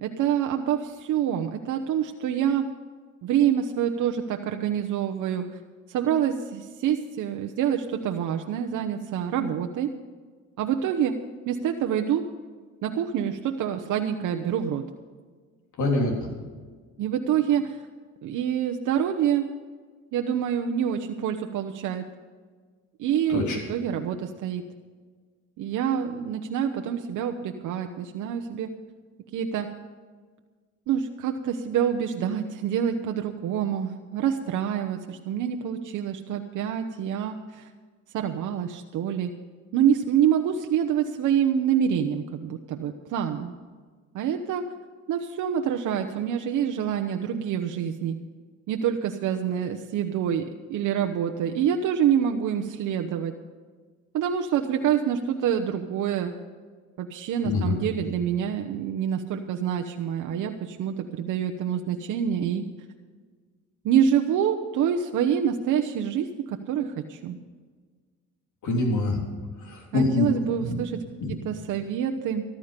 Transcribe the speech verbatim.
Это обо всём. Это о том, что я время своё тоже так организовываю. Собралась сесть, э, сделать что-то важное, заняться работой, а в итоге вместо этого иду на кухню и что-то сладенькое беру в рот. Понятно. И в итоге и здоровье, я думаю, не очень пользу получает, и в Точно. итоге работа стоит. И я начинаю потом себя упрекать, начинаю себе какие-то, ну, ш как-то себя убеждать, делать по-другому, расстраиваться, что у меня не получилось, что опять я сорвалась, что ли. Но не с не могу следовать своим намерениям, как будто бы, планам. А это на всём отражается. У меня же есть желания другие в жизни, не только связанные с едой или работой. И я тоже не могу им следовать, потому что отвлекаюсь на что-то другое, вообще, на самом Мгм. деле, для меня не настолько значимое, а я почему-то придаю этому значение и не живу той своей настоящей жизнью, которой хочу. Понимаю. Ну, Хотелось бы услышать м какие-то советы.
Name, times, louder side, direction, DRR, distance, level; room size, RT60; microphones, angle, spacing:
voice 1, 0.0-2.7 3.2-5.5 5.9-9.9 10.6-11.2 11.5-12.3 12.8-14.9 17.0-17.8 18.2-19.5 20.1-22.1 23.0-24.6 25.6-28.7 29.3-29.7 30.9-37.7 38.1-39.3 39.7-43.5 44.1-44.7 45.1-48.2 48.7-53.3 54.1-56.3 57.0-62.6 63.8-67.4 69.9-71.0 71.4-72.4, right 9 dB, 85° right, 4 dB, 1.0 m, -26 dB
voice 2, 15.8-16.3 23.3-23.6 57.4-57.7 68.6-69.2 69.6-70.8 71.2-71.3, left 2 dB, 75° left, 1 dB, 3.7 m, -25 dB
14.0 x 13.0 x 5.2 m, 1.5 s
cardioid pair, 90°, 30 cm